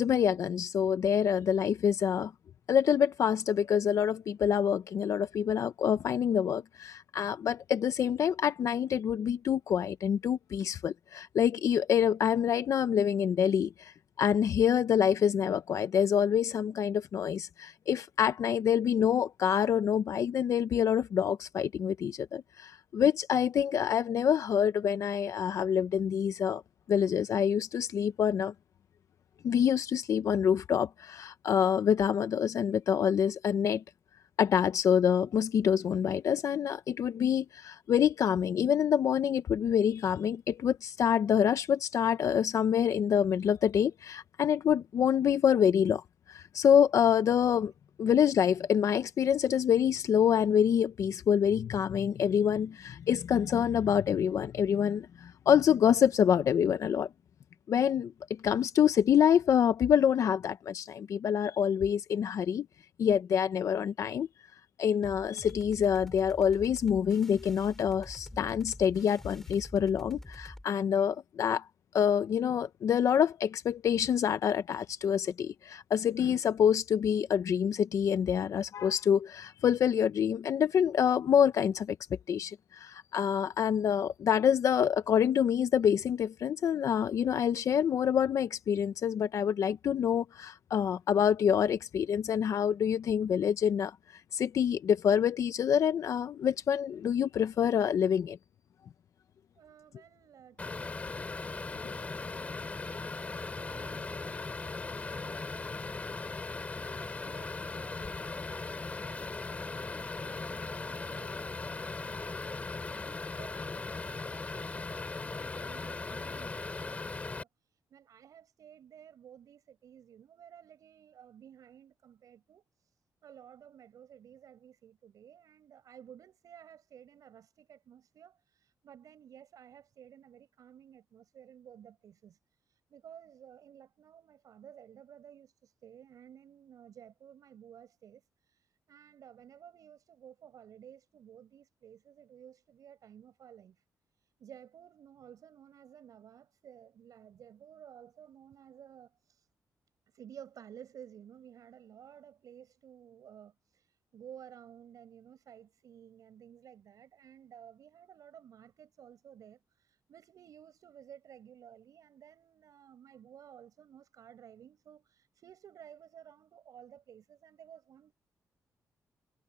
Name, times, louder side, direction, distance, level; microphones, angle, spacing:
voice 1, 0.0-2.3 2.7-26.6 26.9-28.5 29.4-33.8 34.4-47.7 48.0-57.1 57.7-62.7 63.0-64.3 64.8-71.7 71.9-82.0 82.3-94.0 94.3-98.4 101.8-101.9, left 8 dB, 55° left, 0.6 m, -26 dB
sound 1, 65.0-70.6, left 1 dB, 5° left, 6.9 m, -47 dB
voice 2, 99.5-123.0 123.2-143.8 144.2-149.5 150.1-168.1, right 9 dB, 65° right, 7.9 m, -54 dB
sound 2, 100.6-117.4, left 3 dB, 20° left, 3.7 m, -38 dB
wide cardioid pair, 175°, 6 cm